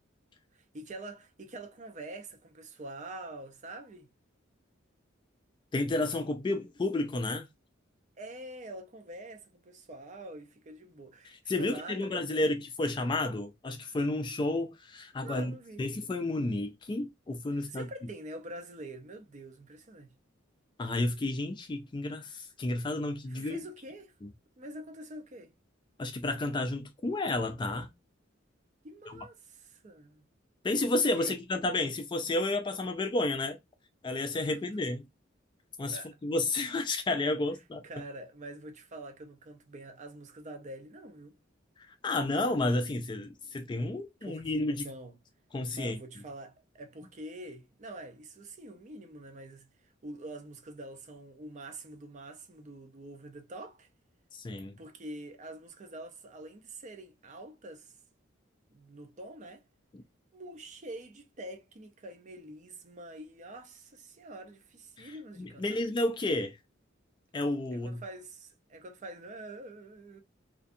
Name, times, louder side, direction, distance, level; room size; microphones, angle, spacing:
voice 1, 0.5-4.1 8.2-12.5 15.2-15.8 17.5-20.1 23.3-24.1 24.6-25.5 28.8-30.3 31.1-31.4 35.9-36.1 37.8-41.3 43.4-43.7 44.2-45.2 45.7-49.7 50.0-53.9 54.8-57.9 58.7-59.6 60.3-65.8 67.8-70.2, right 1 dB, 40° right, 0.5 m, -46 dB
voice 2, 5.7-7.5 11.5-17.9 20.8-23.6 24.2-24.3 26.0-27.9 29.0-29.2 30.6-33.6 34.0-35.0 35.8-37.8 41.8-44.9 45.5-46.0 54.3-54.8 59.9-60.0 65.0-66.6 67.3-68.0, left 2 dB, 25° left, 0.3 m, -31 dB
2.5 x 2.2 x 2.5 m
head